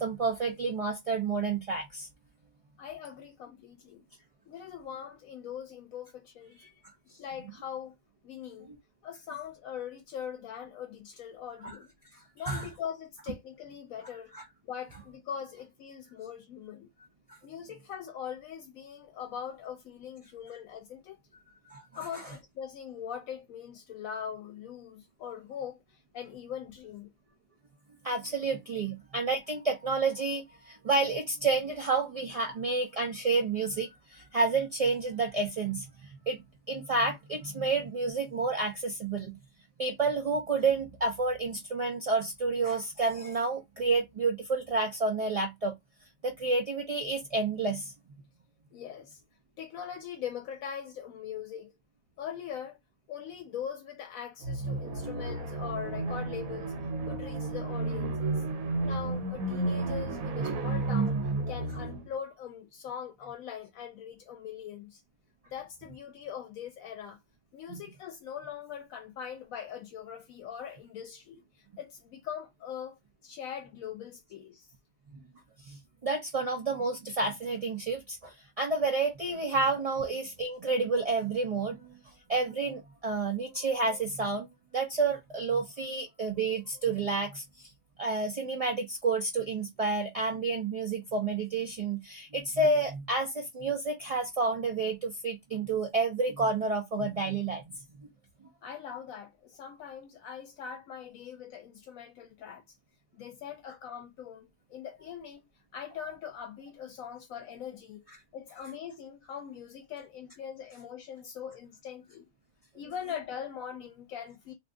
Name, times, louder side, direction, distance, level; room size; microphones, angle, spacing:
voice 1, 0.0-2.1 11.6-11.7 12.5-12.7 21.7-21.8 28.0-35.9 36.3-39.4 39.8-45.8 46.2-47.9 67.7-67.8 75.6-81.9 82.3-84.5 84.7-87.4 88.0-97.6, right 3 dB, 45° right, 0.4 m, -30 dB
voice 2, 2.8-4.0 4.5-6.6 7.2-8.0 8.2-8.7 9.0-11.9 12.4-14.4 14.6-16.9 17.4-21.2 22.0-27.1 48.7-49.2 49.6-51.7 52.2-52.8 53.1-56.7 57.1-58.4 58.8-61.2 61.5-65.0 65.5-67.2 67.5-74.7 98.6-102.8 103.1-105.4 105.7-108.1 108.3-112.3 112.7-114.5, left 8 dB, 80° left, 1.0 m, -41 dB
sound 1, 54.4-62.1, right 3 dB, 90° right, 1.1 m, -32 dB
2.7 x 2.4 x 3.6 m
omnidirectional pair, 1.4 m